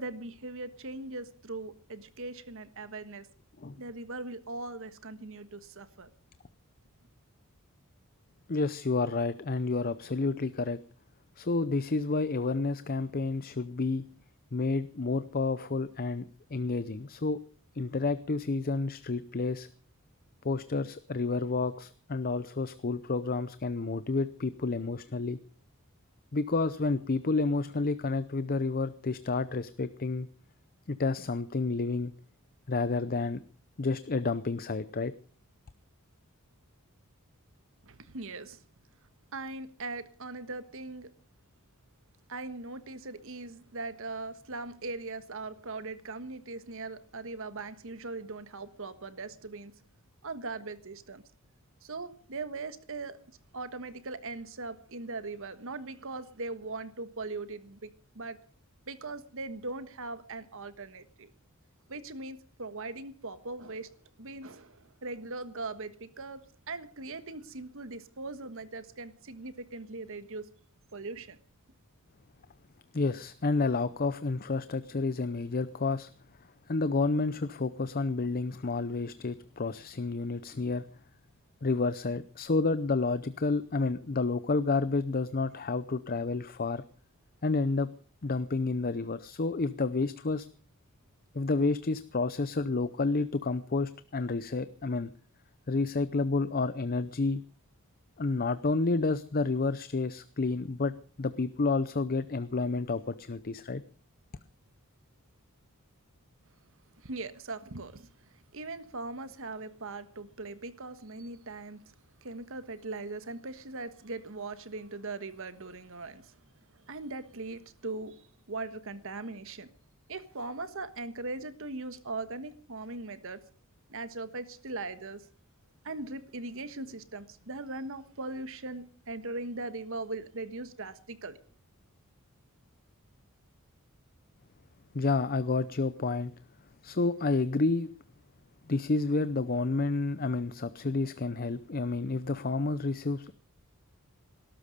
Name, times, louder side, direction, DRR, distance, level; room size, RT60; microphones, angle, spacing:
voice 1, 0.0-3.3 3.8-6.1 37.8-38.6 39.3-41.1 42.3-49.7 50.2-51.2 51.8-53.2 53.5-57.9 58.1-58.4 58.9-61.3 61.9-63.9 64.2-66.4 66.7-70.5 70.9-71.4 107.0-108.1 108.5-111.8 112.2-116.4 116.7-118.2 118.5-119.7 120.1-123.4 123.9-125.3 125.8-131.4, right 3 dB, 65° right, 12 dB, 1.4 m, -40 dB
voice 2, 8.5-10.8 11.4-14.1 14.5-16.2 16.5-17.4 17.8-19.7 20.4-25.4 26.3-30.3 30.9-32.1 32.7-33.4 33.8-35.1 72.9-76.1 76.7-80.8 81.6-86.8 87.4-87.9 88.2-90.5 91.3-95.1 95.7-97.4 98.2-100.9 101.2-103.8 134.9-136.3 136.8-137.9 138.7-143.3, left 3 dB, 40° left, 14 dB, 0.6 m, -30 dB
19.0 x 12.5 x 5.3 m, 0.42 s
head